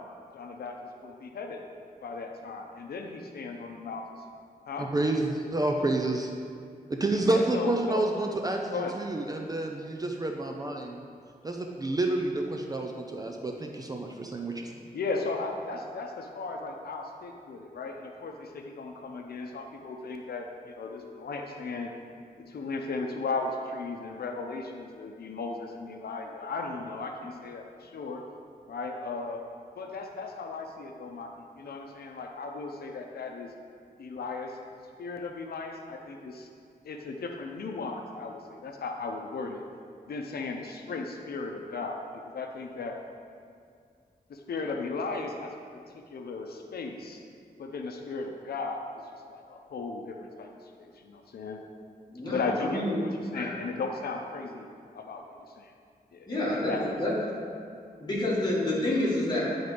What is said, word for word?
John the Baptist was beheaded by that time, and then he stands on the mountain. Huh? All praises, all praises. Because that's the question I was going to ask you too, and then you just read my mind. That's the, literally the question I was going to ask, but thank you so much for saying what you said. Yeah, so I, that's that's as far as like I'll stick with it, right? And of course they say he's gonna come again. Some people think that, you know, this was lampstand, the two lampstand, the two olive trees, and Revelations would be Moses and Elijah. I don't know, I can't say that for sure, right? Uh, but that's that's how I see it though, Maki. You know what I'm saying? Like I will say that that is Elias, the spirit of Elias. I think it's it's a different nuance, I would say. That's how I would word it, than saying the straight spirit of God. Because I think that the spirit of Elias has a particular space, but then the spirit of God is just like a whole different type of space, you know what I'm saying? No, but I do get what you're saying, and it don't sound crazy about what you're saying. Yeah, yeah that's, that's, because the, the thing is, is that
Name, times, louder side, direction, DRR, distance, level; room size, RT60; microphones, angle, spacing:
voice 1, 0.3-1.6 2.0-4.2 4.7-4.9 7.2-8.1 8.7-8.9 14.9-21.9 22.5-28.2 28.7-29.4 29.8-31.3 31.6-33.5 34.0-34.6 35.0-36.5 36.8-39.6 40.1-42.0 42.3-43.0 44.3-45.5 46.1-47.2 47.6-48.8 49.1-51.6 52.2-54.7 54.9-55.7 56.1-56.9 57.3-57.4, left 3 dB, 90° left, 3 dB, 0.7 m, -36 dB
voice 2, 4.8-6.3 6.9-11.0 11.4-14.7, right 2 dB, 25° right, 2 dB, 0.4 m, -29 dB
voice 3, 52.1-53.0 53.3-53.5 56.3-57.1 58.0-59.5, left 1 dB, 25° left, -7 dB, 2.0 m, -28 dB
9.9 x 4.0 x 5.1 m, 2.3 s
wide cardioid pair, 165°, 16 cm